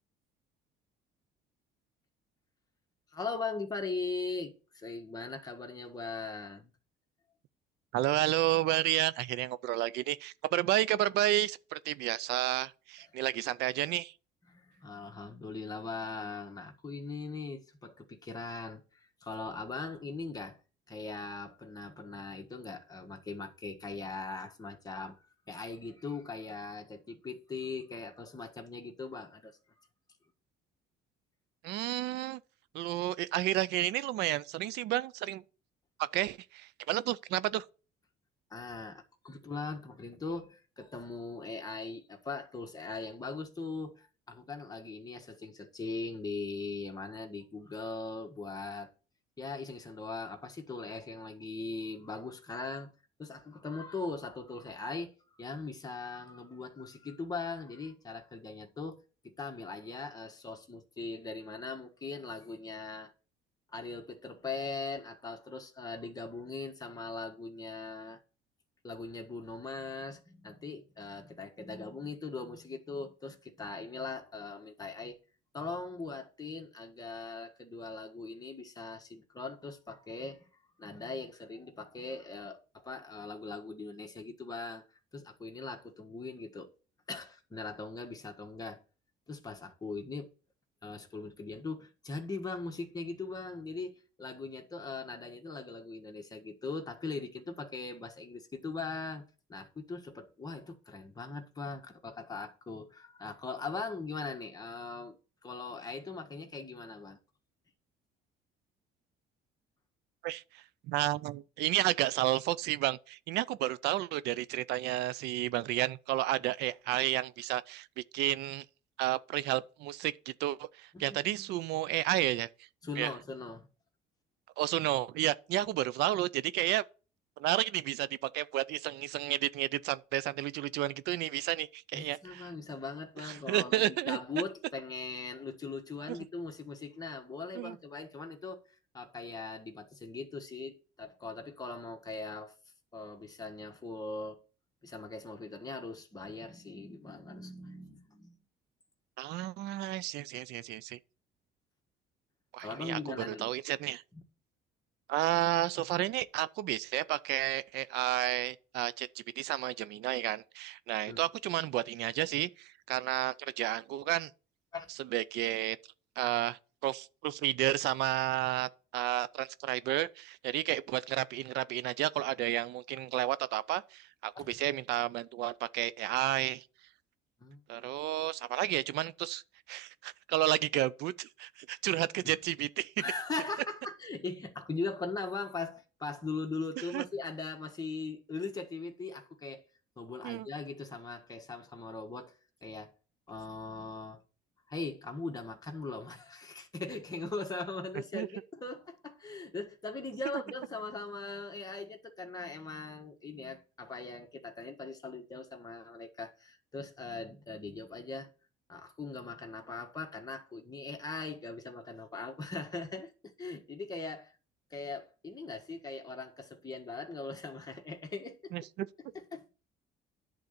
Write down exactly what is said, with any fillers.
Halo Bang Gifarik, gimana kabarnya Bang? Halo, halo Bang Rian. Akhirnya ngobrol lagi nih. Kabar baik, kabar baik. Seperti biasa. Ini lagi santai aja nih. Alhamdulillah Bang. Nah aku ini nih sempat kepikiran, kalau Abang ini enggak kayak pernah pernah itu enggak eh, make-make kayak semacam A I gitu, kayak ChatGPT, kayak atau semacamnya gitu Bang? Ada semacam. Hmm, lu eh, akhir-akhir ini lumayan sering sih Bang. Sering pakai. Gimana tuh? Kenapa tuh? Ah, aku kebetulan kemarin tuh ketemu A I apa tools A I yang bagus tuh. Aku kan lagi ini ya searching-searching di mana di Google buat ya iseng-iseng doang. Apa sih tool A I yang lagi bagus sekarang? Terus aku ketemu tuh satu tools A I yang bisa ngebuat musik itu, Bang. Jadi cara kerjanya tuh kita ambil aja eh, source musik dari mana mungkin lagunya Ariel Peter Pan atau terus eh, digabungin sama lagunya lagunya Bruno Mars. Nanti eh, kita kita gabung itu dua musik itu, terus kita inilah eh, minta A I tolong buatin agar kedua lagu ini bisa sinkron terus pakai nada yang sering dipakai eh, apa eh, lagu-lagu di Indonesia gitu Bang. Terus aku inilah aku tungguin gitu benar atau enggak, bisa atau enggak. Terus pas aku ini eh, sepuluh menit kemudian tuh jadi Bang musiknya gitu Bang. Jadi lagunya tuh eh, nadanya itu lagu-lagu Indonesia gitu tapi liriknya tuh pakai bahasa Inggris gitu Bang. Nah aku itu sempet wah itu keren banget Bang kalau kata aku. Nah kalau Abang gimana nih? Em, kalau A I itu makanya kayak gimana Bang? Eh, Nah, ini agak salfok sih Bang. Ini aku baru tahu loh dari ceritanya si Bang Rian. Kalau ada A I yang bisa bikin uh, perihal musik gitu. Yang tadi Sumo A I ya? Ya. Ya. Suno Suno. Oh Suno, iya, ini aku baru tahu loh. Jadi kayaknya menarik nih bisa dipakai buat iseng-iseng ngedit-ngedit santai-santai lucu-lucuan gitu ini bisa nih kayaknya. Bisa Bang, bisa banget Bang. Kalau lagi gabut pengen lucu-lucuan gitu musik-musik, nah boleh Bang cobain. Cuman itu uh, kayak dibatasin gitu sih. Tapi kalau tapi kalau mau kayak uh, bisanya full bisa pakai semua fiturnya harus bayar sih Bang, harus. Ah, sih, sih, sih, sih, sih. Wah, Kalau ini Abang aku gimana baru nih? tahu insightnya. Ah, so far ini aku biasanya pakai A I uh, ChatGPT sama Gemini kan. Nah, itu Hmm. aku cuman buat ini aja sih, karena kerjaanku kan sebagai uh, proof, proofreader sama uh, transcriber. Jadi kayak buat ngerapiin ngerapiin aja kalau ada yang mungkin kelewat atau apa, aku biasanya minta bantuan pakai A I. Terus apa lagi ya? Cuman terus kalau lagi gabut curhat ke ChatGPT. Ih, aku juga pernah Bang pas pas dulu-dulu tuh masih ada masih dulu ChatGPT aku kayak ngobrol aja gitu sama kayak sama, sama robot kayak eh hey kamu udah makan belum? Kayak ngobrol sama manusia gitu. Terus, tapi dijawab dong sama-sama A I-nya tuh karena emang ini ya apa yang kita tanyain pasti selalu dijawab sama mereka. Terus eh, eh, dia jawab aja, "Ah, aku nggak makan apa-apa karena aku ini A I nggak bisa makan apa-apa." Jadi kayak kayak ini nggak sih kayak orang kesepian banget nggak usah sama A I.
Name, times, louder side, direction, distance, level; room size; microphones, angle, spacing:
voice 1, 3.1-6.7 14.5-20.6 20.9-29.6 38.5-48.9 49.4-52.9 53.2-63.1 63.7-68.2 68.8-75.2 75.5-80.5 80.8-84.8 85.1-86.7 87.1-88.8 89.3-90.3 90.8-105.2 105.4-107.2 120.9-121.6 122.8-123.7 131.9-142.5 142.9-144.4 144.8-148.4 152.6-153.5 154.1-154.2 161.0-161.2 164.7-164.9 174.3-174.5 177.4-177.6 182.2-182.3 183.0-189.6 190.0-192.3 192.6-192.9 193.3-194.2 194.7-208.3 208.7-214.4 214.7-218.5 219.0-219.5, left 3 dB, 20° left, 1.5 m, -40 dB
voice 2, 7.9-14.1 31.6-32.4 32.7-35.4 36.0-37.7 110.2-118.6 119.0-122.5 123.0-123.1 124.6-126.8 127.4-132.5 133.2-134.2 137.6-137.7 149.2-151.0 152.5-154.0 155.1-159.1 159.4-164.3 165.1-165.8 166.2-176.6 177.7-179.4 179.7-182.9 186.9-187.0 190.2-190.5 198.1-198.3 218.5-218.9, right 15 dB, 80° right, 0.5 m, -31 dB
10.5 x 3.9 x 6.8 m
cardioid pair, 110°, 17 cm